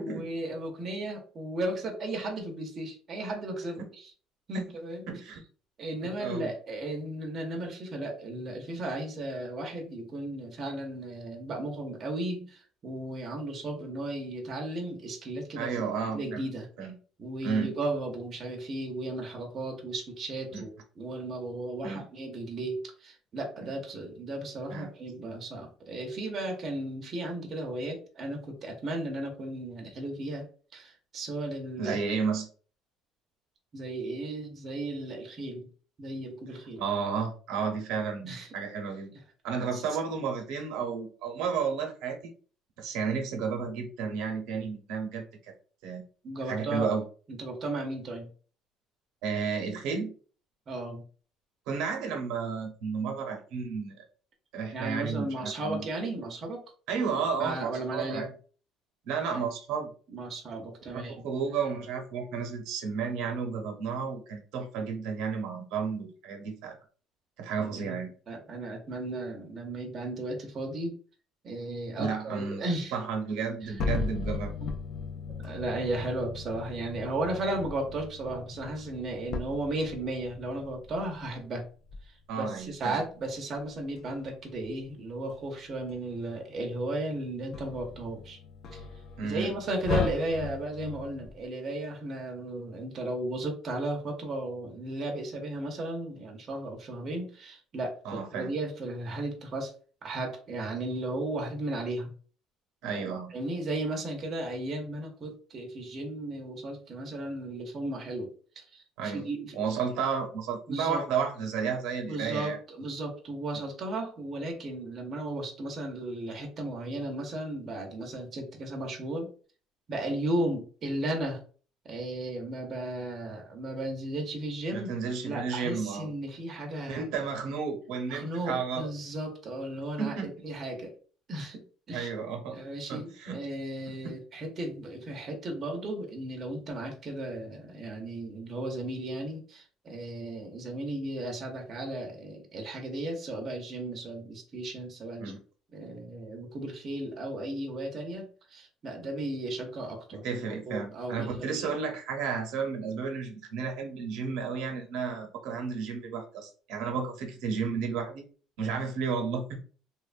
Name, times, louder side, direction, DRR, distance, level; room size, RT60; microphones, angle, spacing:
voice 1, 0.0-4.1 4.5-5.0 5.8-15.7 16.1-16.7 17.2-32.0 33.7-35.7 36.0-36.8 38.2-38.5 39.7-39.8 46.2-46.9 47.4-48.3 50.7-51.0 54.7-56.6 57.4-58.3 60.1-61.1 67.6-71.0 71.4-73.0 73.6-73.7 74.6-74.7 75.4-81.6 82.0-88.4 88.7-88.8 89.2-99.7 100.0-102.1 102.9-103.0 103.3-109.6 110.7-111.1 112.1-119.3 119.9-121.4 121.8-124.9 125.2-127.0 128.1-130.9 131.3-132.1 132.5-145.4 145.7-150.3 150.7-151.7, right 1 dB, 30° right, 1 dB, 0.5 m, -35 dB
voice 2, 5.1-5.4 6.0-6.5 15.6-16.4 16.8-16.9 17.4-17.7 20.5-20.6 21.8-22.0 23.6-23.7 24.7-24.9 31.8-32.5 36.8-39.1 39.4-42.3 42.8-45.5 45.8-46.0 46.5-47.0 49.2-50.1 51.7-54.0 54.5-55.9 56.9-58.3 59.0-59.9 60.9-66.7 67.4-68.1 72.0-72.6 72.9-74.5 82.3-83.0 89.2-89.5 98.0-98.5 102.8-103.3 109.0-109.2 109.5-112.6 124.7-126.1 126.9-128.9 130.0-130.3 131.9-132.6 132.9-133.4 134.0-134.1 145.2-145.4 150.2-158.2 158.6-159.6, right 5 dB, 75° right, 3 dB, 0.6 m, -32 dB
sound 1, 73.6-81.4 81.9-82.1 84.0-84.7 85.3-87.0 87.2-91.3, left 5 dB, 45° left, 0.3 m, -37 dB
2.9 x 2.1 x 2.4 m, 0.40 s
cardioid pair, 165°, 0 cm